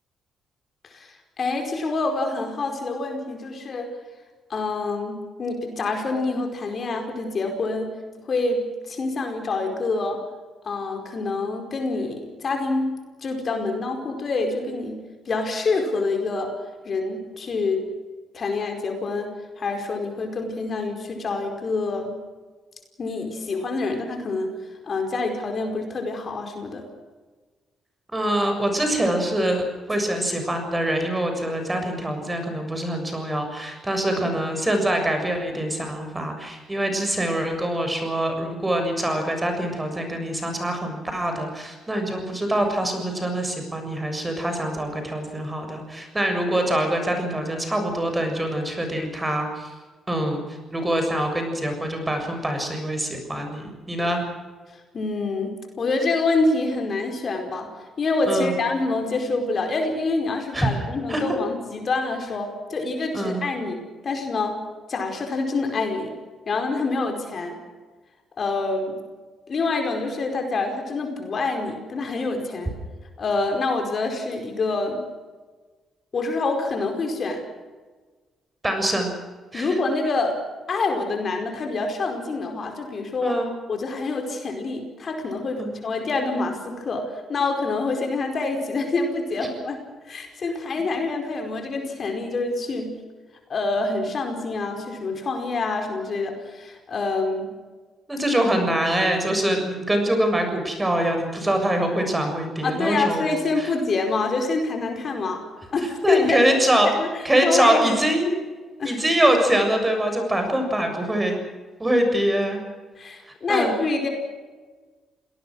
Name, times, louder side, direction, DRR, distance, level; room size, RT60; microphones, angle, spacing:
voice 1, 0.8-3.9 4.5-7.9 8.3-10.2 10.6-12.9 13.2-15.0 15.2-16.5 16.8-17.9 18.3-19.3 19.6-22.1 23.0-24.5 24.8-26.8 54.9-57.7 58.0-64.6 64.9-66.1 66.5-67.6 68.4-69.0 69.5-72.7 73.2-75.0 76.1-77.4 79.5-80.4 80.7-83.4 83.7-92.9 93.5-97.5 102.6-105.4 105.7-106.4 106.8-107.1 107.4-108.0 108.8-109.0 113.0-114.1, left 3 dB, 45° left, 4 dB, 4.8 m, -26 dB
voice 2, 28.1-49.7 50.1-50.4 50.7-54.2 58.3-58.6 60.5-60.8 61.1-61.2 63.1-63.4 78.6-79.1 79.5-79.8 83.2-83.5 85.6-85.7 98.1-103.2 103.6-103.7 105.8-106.9 107.2-108.3 108.8-111.4 111.8-112.6 113.5-113.7, right 1 dB, 15° right, 5 dB, 7.1 m, -24 dB
27.5 x 19.0 x 6.4 m, 1.4 s
cardioid pair, 90°, 0 cm